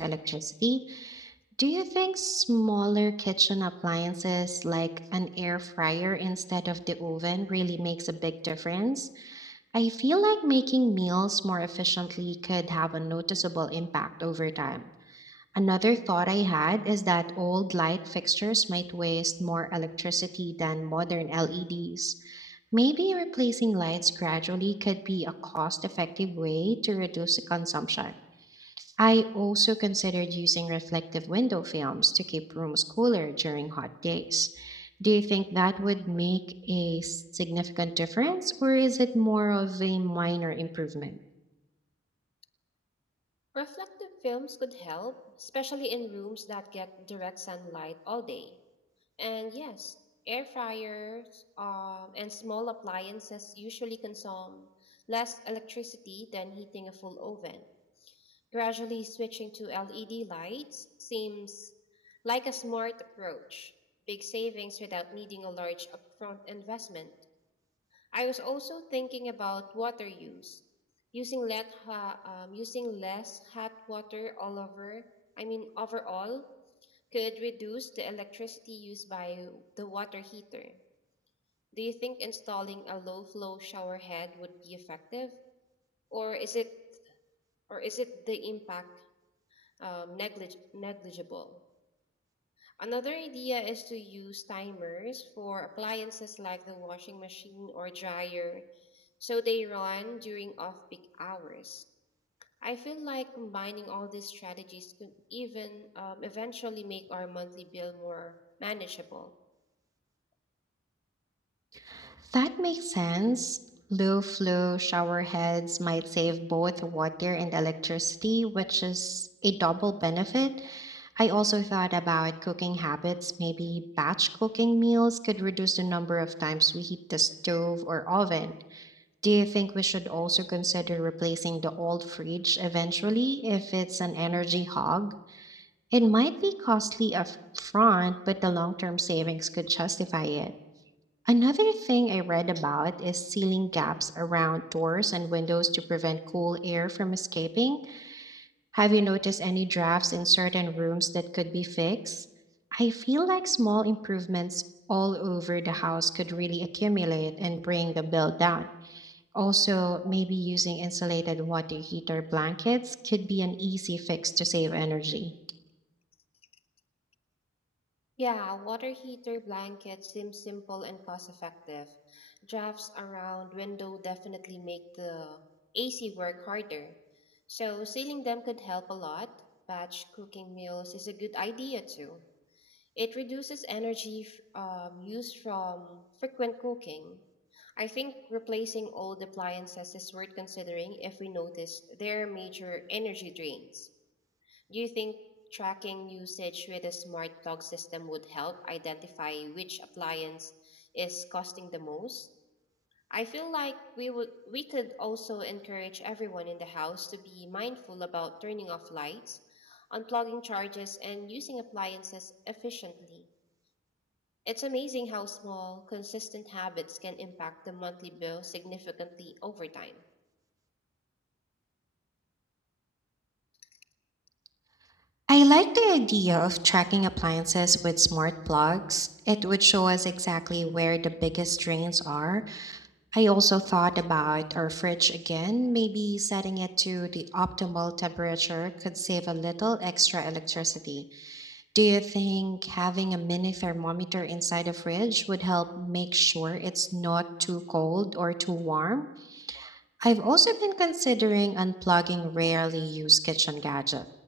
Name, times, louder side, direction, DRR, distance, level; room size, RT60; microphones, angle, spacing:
voice 1, 0.0-1.3 1.6-14.8 15.1-28.2 28.5-41.2 111.7-113.6 113.9-128.9 129.2-135.7 135.9-140.5 141.2-148.5 148.7-152.2 152.7-154.6 154.9-165.3 225.3-232.9 233.1-254.1, right 2 dB, 20° right, 11 dB, 1.0 m, -27 dB
voice 2, 43.5-48.6 49.2-49.9 50.3-57.6 58.1-61.7 62.0-63.7 64.1-67.1 68.1-70.6 71.1-75.0 75.4-76.4 77.1-80.8 81.7-85.3 86.1-86.7 87.7-88.8 89.6-91.6 92.6-98.6 98.9-101.8 102.6-108.3 108.6-109.3 168.2-175.4 175.7-176.9 177.5-179.3 179.7-182.2 182.6-187.2 187.5-193.9 194.5-195.2 195.5-202.3 203.1-213.3 214.5-219.9, left 3 dB, 30° left, 10 dB, 1.3 m, -38 dB
30.0 x 19.0 x 7.8 m, 1.1 s
head